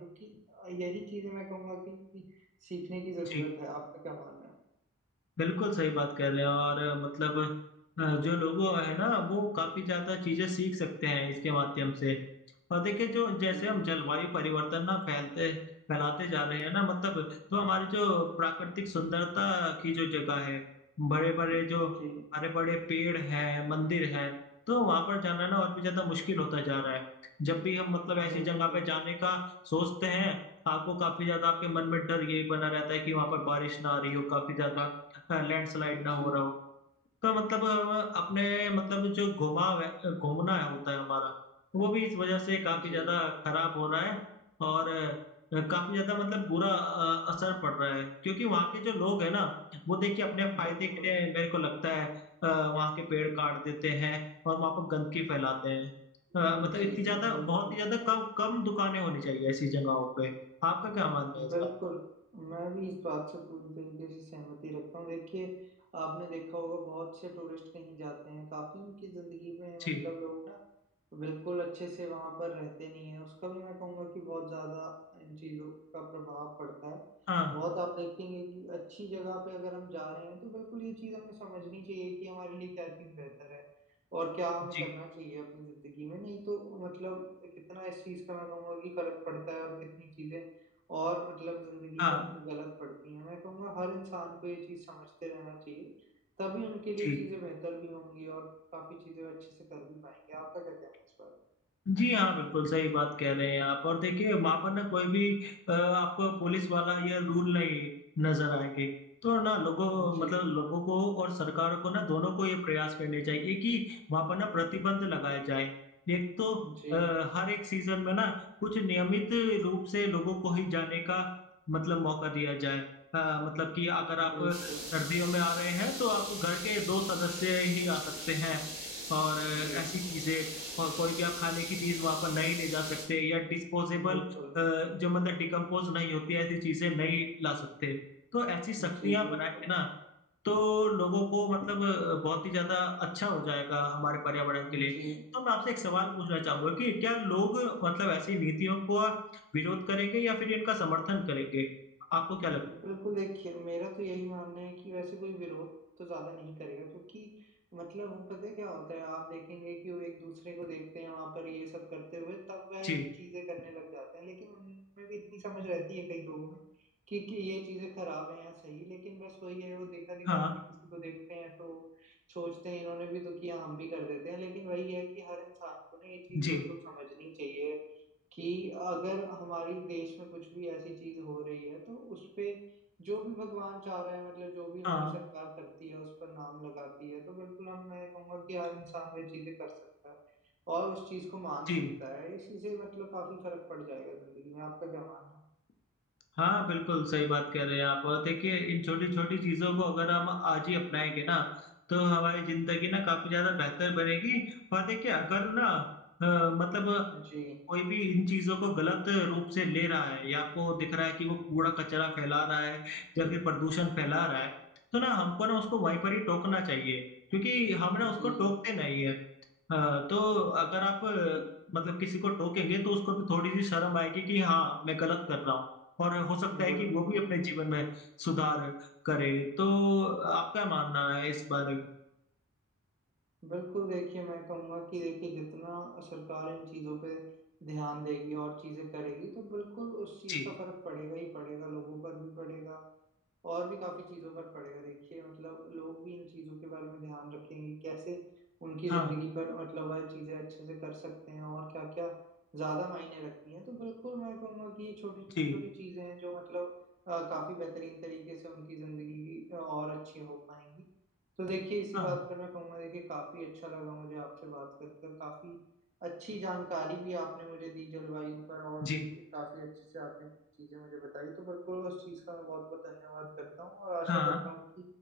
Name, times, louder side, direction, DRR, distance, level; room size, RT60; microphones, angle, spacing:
voice 1, 0.0-2.2 2.6-4.5 13.5-13.8 22.0-22.2 28.2-28.9 35.9-36.4 42.7-43.1 50.5-51.1 56.4-57.8 61.3-62.0 62.3-65.6 65.9-70.6 71.1-77.0 77.5-83.6 84.1-90.4 90.9-95.9 96.4-98.5 98.7-99.3 99.7-100.9 101.2-101.3 109.9-110.5 116.6-117.1 124.2-124.9 129.4-129.9 133.9-134.5 138.8-139.7 144.6-145.2 152.7-155.7 156.0-157.4 157.7-166.6 167.1-175.8 176.0-177.8 178.3-182.6 183.0-189.7 190.0-190.2 190.7-191.7 192.0-195.4 207.1-207.6 218.0-218.5 226.5-227.3 233.4-237.3 237.6-242.8 243.4-248.2 248.6-252.1 252.5-255.3 255.6-256.7 257.1-260.9 261.4-265.6 266.0-269.7 269.9-270.3 270.6-274.8, right 2 dB, 35° right, 1 dB, 0.4 m, -41 dB
voice 2, 5.4-7.5 8.0-12.2 12.7-15.6 15.9-17.2 17.5-20.6 21.0-21.9 22.3-24.3 24.7-27.0 27.4-30.4 30.7-34.9 35.3-36.5 37.2-41.3 41.7-44.2 44.6-45.2 45.5-49.5 49.9-52.1 52.4-54.2 54.4-55.9 56.3-60.3 60.6-61.7 69.9-70.0 77.3-77.5 84.8-84.9 92.0-92.3 97.0-97.2 101.9-107.9 108.2-108.9 109.2-115.7 116.1-116.6 116.9-118.3 118.6-121.3 121.7-122.8 123.1-124.6 124.9-130.5 130.8-134.2 134.6-138.0 138.3-139.9 140.4-144.9 145.3-149.1 149.5-151.7 152.1-152.6 162.8-163.0 170.3-170.5 176.3-176.6 184.8-185.1 191.7-191.9 196.4-201.5 201.9-205.8 206.2-207.0 207.7-214.5 214.9-217.0 217.3-219.2 219.7-221.4 221.7-225.6 226.0-227.9 228.2-228.7 229.0-231.9 240.3-240.5 248.9-249.1 255.4-255.6 261.9-262.2 268.8-269.0 274.1-274.4, left 4 dB, 50° left, 5 dB, 0.3 m, -31 dB
sound 1, 124.5-133.0, right 1 dB, 15° right, 1.1 m, -41 dB
3.8 x 2.9 x 2.3 m, 0.80 s
head